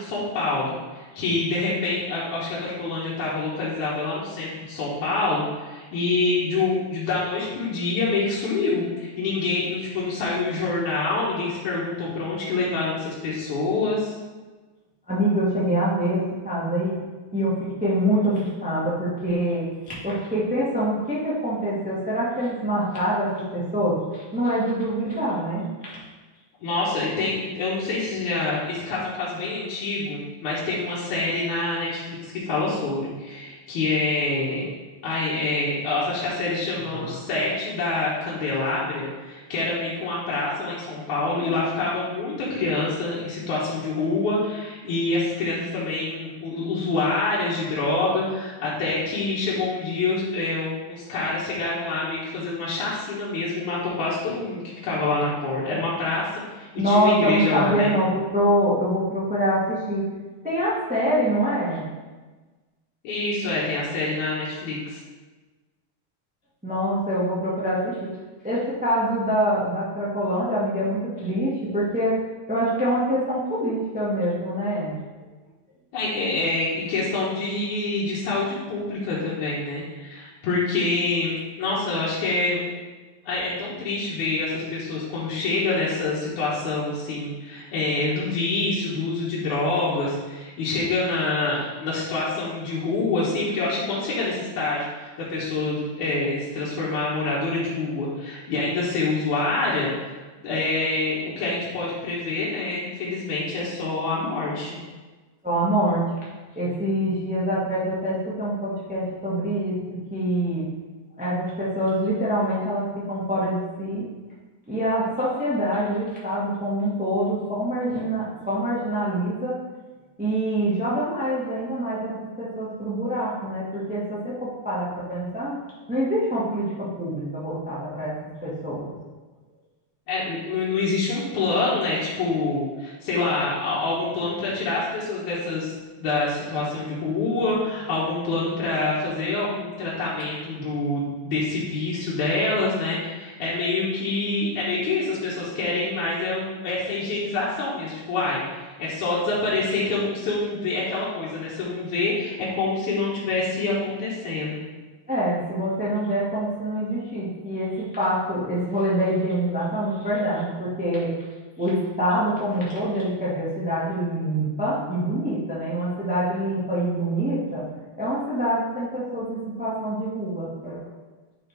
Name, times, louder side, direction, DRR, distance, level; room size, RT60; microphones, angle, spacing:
voice 1, 0.0-14.1 26.6-34.7 35.0-57.9 63.0-65.0 75.9-82.6 83.2-100.2 100.4-104.8 130.1-135.7 136.0-154.6, left 3 dB, 80° left, -7 dB, 2.6 m, -26 dB
voice 2, 15.1-16.9 17.3-25.7 25.9-26.0 36.8-37.2 56.7-60.0 60.4-61.8 66.6-68.0 68.4-72.1 72.5-74.9 105.4-106.0 106.5-109.8 110.1-110.6 111.2-114.1 114.7-119.6 120.2-124.3 124.6-125.5 125.9-128.1 128.4-128.9 155.1-161.1 161.6-167.6 168.0-170.9, equal, 10° right, -7 dB, 0.4 m, -25 dB
8.6 x 3.6 x 4.6 m, 1.3 s
omnidirectional pair, 3.4 m